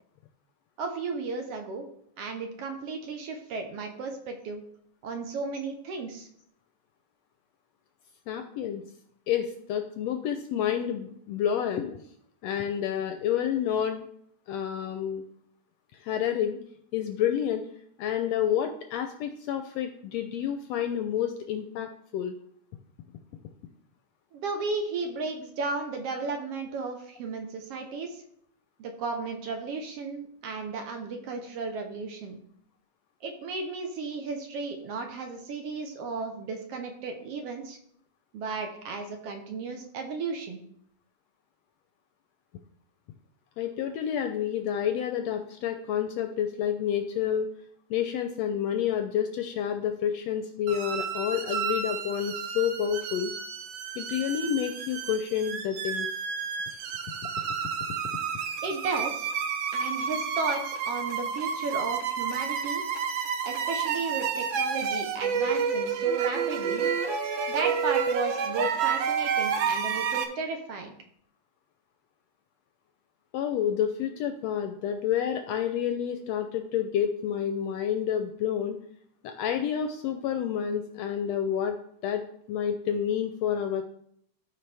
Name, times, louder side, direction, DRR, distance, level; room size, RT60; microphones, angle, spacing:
voice 1, 0.8-1.8 2.2-4.6 5.0-6.3 24.3-28.2 28.8-32.4 33.2-37.8 38.3-40.6 58.6-59.3 59.7-62.8 63.4-66.9 67.5-70.9, right 4 dB, 65° right, 4 dB, 1.7 m, -34 dB
voice 2, 8.3-8.8 9.3-12.0 12.4-14.1 14.5-15.2 16.0-16.6 16.9-17.6 18.0-22.3 43.6-47.5 47.9-53.3 54.0-56.1 73.3-78.8 79.2-81.7 82.0-82.2 82.5-83.8, left 9 dB, 75° left, 6 dB, 1.6 m, -29 dB
sound 1, 50.7-70.2, right 6 dB, 85° right, 1.0 m, -30 dB
13.5 x 5.4 x 3.4 m, 0.67 s
omnidirectional pair, 3.4 m